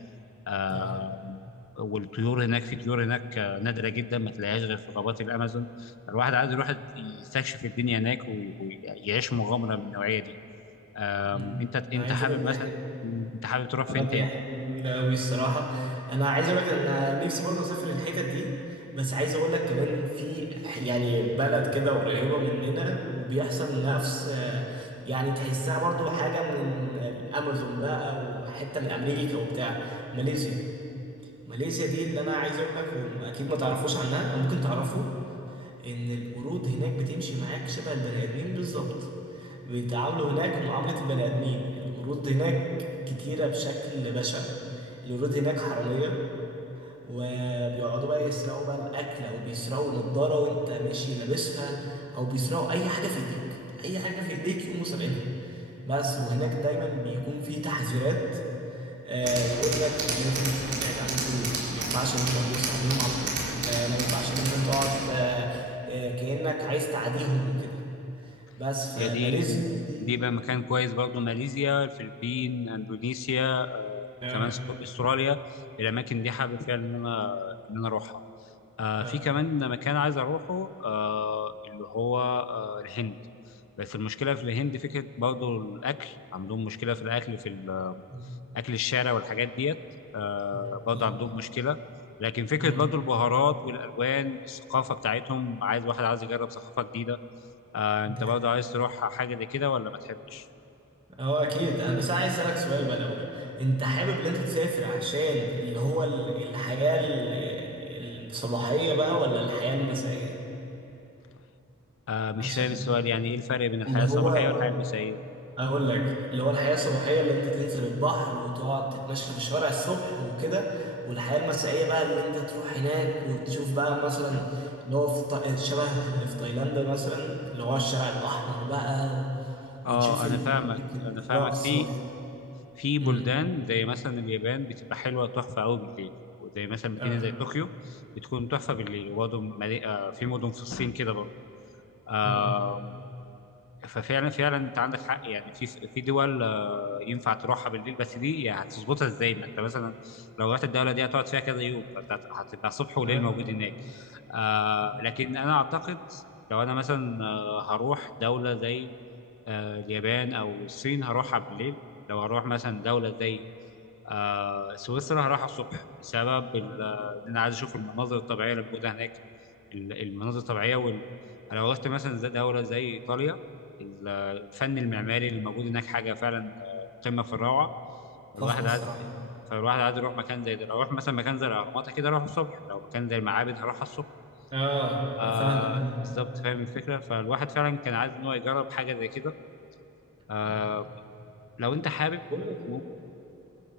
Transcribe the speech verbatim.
آه والطيور هناك، في طيور هناك نادره جدا ما تلاقيهاش غير في غابات الامازون. الواحد عايز يروح يستكشف الدنيا هناك ويعيش مغامره من النوعيه دي. آم، انت انا انت عايز حابب اقول مثلا، لك انت حابب تروح فين اه، هي تاني؟ حته جميله قوي الصراحه. انا عايز اقول لك انا نفسي برضه اسافر الحتت دي. بس عايز اقول لك كمان في يعني بلد كده قريبه مننا بيحصل نفس آه، يعني تحسها برضه حاجه من الامازون بقى او حته من امريكا وبتاع. ماليزيا. ماليزيا دي اللي انا عايز اقول لك واكيد ما تعرفوش عنها او ممكن تعرفوا ان القرود هناك بتمشي معاك شبه البني ادمين بالظبط. بيتعاملوا هناك معاملة البني ادمين. القرود هناك كتيرة بشكل بشع. القرود هناك حرامية وبيقعدوا بقى يسرقوا بقى الاكل او بيسرقوا نضارة وانت ماشي لابسها او بيسرقوا اي حاجة في ايديك. اي حاجة في ايديك يقوموا سارقينها. بس وهناك دايما بيكون في تحذيرات. آه يقول لك لازم تبعد عن القرود. ما ينفعش ان انت تبص عليهم على طول. آه ما ينفعش ان انت تقعد آه آه كأنك عايز تعاديهم وكده. بس هي دي فماليزيا دي بقى مكان كويس برضه، ماليزيا، الفلبين، اندونيسيا، آه، كمان آه، است- استراليا. الاماكن دي حابب فعلا ان انا ان انا اروحها. آه، في آه، كمان مكان عايز اروحه، آه، اللي هو آه، الهند. بس المشكله في الهند فكره برضه الاكل، عندهم مشكله في الاكل، في ال- اكل الشارع والحاجات ديت، آه، برضه عندهم مشكله. لكن فكره برضه البهارات والالوان، الثقافه بتاعتهم، عايز واحد عايز يجرب ثقافه جديده. آه، انت برضه ده عايز تروح حاجه زي كده ولا ما تحبش؟ هو اكيد. انا بس عايز اسالك سؤال بقى الاول. انت حابب ان انت تسافر عشان اللي هو ال- الحياه ال- الصباحيه بقى ولا الحياه المسائيه؟ آه، مش فاهم عشان السؤال، يعني ايه الفرق بين الحياه اللي هو الصباحيه والحياه المسائيه؟ اقول لك اللي هو الحياه الصباحيه اللي انت تنزل البحر وتقعد تتمشى في الشوارع الصبح وكده. والحياه المسائيه بقى اللي انت تروح هناك وتشوف بقى مثلا اللي هو في ط- شبه اللي في تايلاند مثلا اللي هو الشارع الاحمر بقى. اه، وتشوف انا ال- فاهمك انا فاهمك الرقص. في في مم. بلدان زي مثلا اليابان بتبقى حلوه تحفه قوي بالليل، وزي مثلا مدينه زي اه. طوكيو بتكون تحفه بالليل، وبرضه مدي- آه، في مدن في الصين كده برضه. آه، اه. ففعلا فعلا انت عندك حق، يعني في في دول آه، ينفع تروحها بالليل، بس دي يعني هتظبطها ازاي؟ ما انت مثلا لو رحت الدوله دي هتقعد فيها كذا يوم، فانت هت- هتبقى صبح وليل موجود اه. هناك. آه لكن انا اعتقد لو انا مثلا آه، هروح دوله زي آه، اليابان او الصين هروحها بالليل. لو هروح مثلا دوله زي آه، سويسرا هروح الصبح، بسبب ال- ان انا عايز اشوف المناظر الطبيعيه اللي موجوده هناك. ال- المناظر الطبيعيه وال... لو رحت مثلا زي دوله زي ايطاليا، ال- الفن المعماري اللي موجود هناك حاجه فعلا آه، قمه في الروعه. فخم فالواحد عايز الصراحه. فالواحد عايز يروح مكان زي ده. لو اروح مثلا مكان زي الاهرامات كده اروح الصبح، لو مكان زي المعابد هروح الصبح. اه آه فاهمك. بالظبط، فاهم الفكره. فالواحد فعلا كان عايز ان هو يجرب حاجه زي كده. آه لو انت حابب، بقول لك ممكن. إيه؟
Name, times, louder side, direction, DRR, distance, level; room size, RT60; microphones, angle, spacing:
voice 1, 0.5-1.4 1.8-10.3 10.9-12.7 13.0-14.3 69.0-75.4 75.8-78.2 78.8-83.2 83.8-88.0 88.5-89.8 90.1-91.8 92.2-97.2 97.7-100.4 112.1-115.2 124.3-124.5 129.8-131.9 132.8-136.1 136.4-137.7 138.2-141.3 142.1-143.0 143.8-156.2 156.5-158.9 159.5-161.8 162.1-163.4 164.0-169.1 169.7-171.0 171.5-173.4 173.8-177.7 178.3-184.0 185.2-185.8 186.2-189.3 190.3-190.9 191.6-192.2 192.7-192.8, left 6 dB, 70° left, 16 dB, 0.5 m, -29 dB
voice 2, 11.9-12.7 13.9-30.6 31.4-35.1 35.6-39.1 39.4-42.6 43.1-46.2 46.8-55.2 55.5-58.4 58.7-67.8 68.6-70.1 74.2-74.5 79.0-79.2 88.1-88.3 90.5-91.1 92.6-92.8 98.1-98.3 101.2-110.4 112.4-112.8 113.9-114.5 115.6-130.4 130.8-130.9 131.3-131.9 133.0-133.2 137.0-137.3 142.2-142.5 153.0-153.3 166.7-166.8 174.8-175.0 178.4-179.0 184.5-186.1 190.4-190.7 192.3-192.6, right 1 dB, 25° right, 1 dB, 1.8 m, -29 dB
Tools, 59.2-65.1, right 3 dB, 55° right, 3.3 m, -31 dB
22.0 x 13.0 x 4.7 m, 2.9 s
head